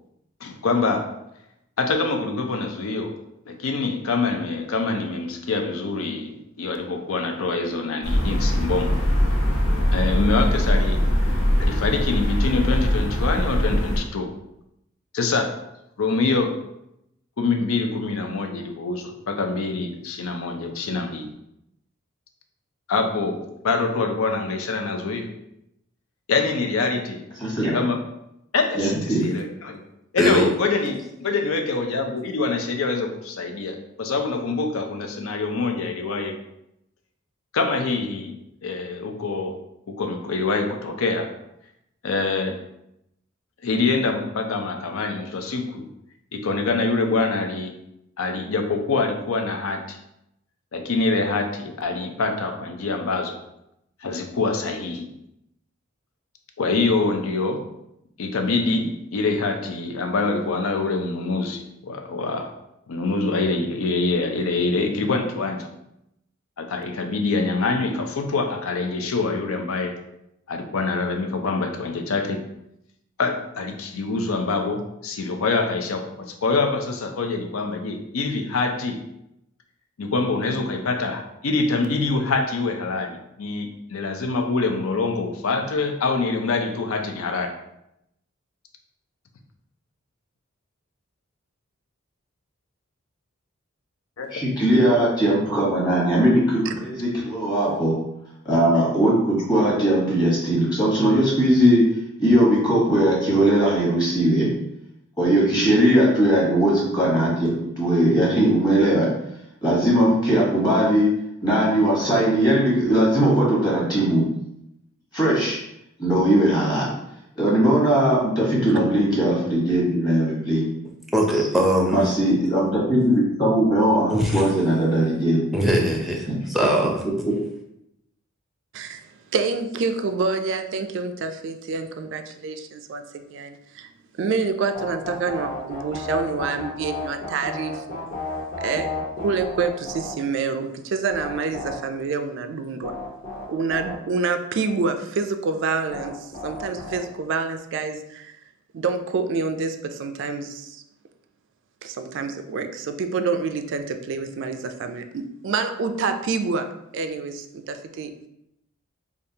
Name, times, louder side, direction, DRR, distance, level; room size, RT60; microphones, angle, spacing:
voice 1, 0.4-1.1 1.8-3.2 3.5-9.0 9.9-11.0 11.6-14.3 15.1-15.6 16.0-16.6 17.4-21.3 22.9-25.3 26.3-27.2 27.7-28.0 28.5-29.8 30.1-36.4 37.5-38.4 38.6-39.6 39.9-41.3 42.0-42.6 43.6-45.9 46.3-47.7 48.2-50.0 50.7-53.4 54.0-55.1 56.6-57.6 58.2-62.5 62.9-65.7 66.6-70.0 70.5-72.5 73.2-79.0 80.0-87.6 94.2-94.4, left 3 dB, 80° left, 5 dB, 0.5 m, -25 dB
sound 1, 8.0-14.0, equal, 60° left, 1.0 m, -21 dB
voice 2, 27.4-27.8 28.8-29.3 94.3-97.9 98.4-101.9 102.2-104.5 105.2-109.1 109.6-111.1 111.4-114.3 115.1-115.6 116.0-116.9 117.4-120.7 121.9-125.4 126.3-126.4, right 1 dB, 20° left, -5 dB, 1.1 m, -19 dB
voice 3, 30.2-30.5 121.1-122.0 124.1-124.4 125.5-127.0, equal, ahead, -1 dB, 0.5 m, -21 dB
voice 4, 129.3-133.9 134.2-138.0 138.6-138.9 139.2-143.0 143.5-148.3 148.7-150.8 151.8-156.7 156.9-158.1, right 4 dB, 60° right, 8 dB, 0.3 m, -27 dB
sound 2, 134.7-140.1 141.1-141.7 142.8-143.9 145.9-147.0, left 2 dB, 40° left, 1.0 m, -33 dB
5.1 x 2.3 x 2.7 m, 0.80 s
head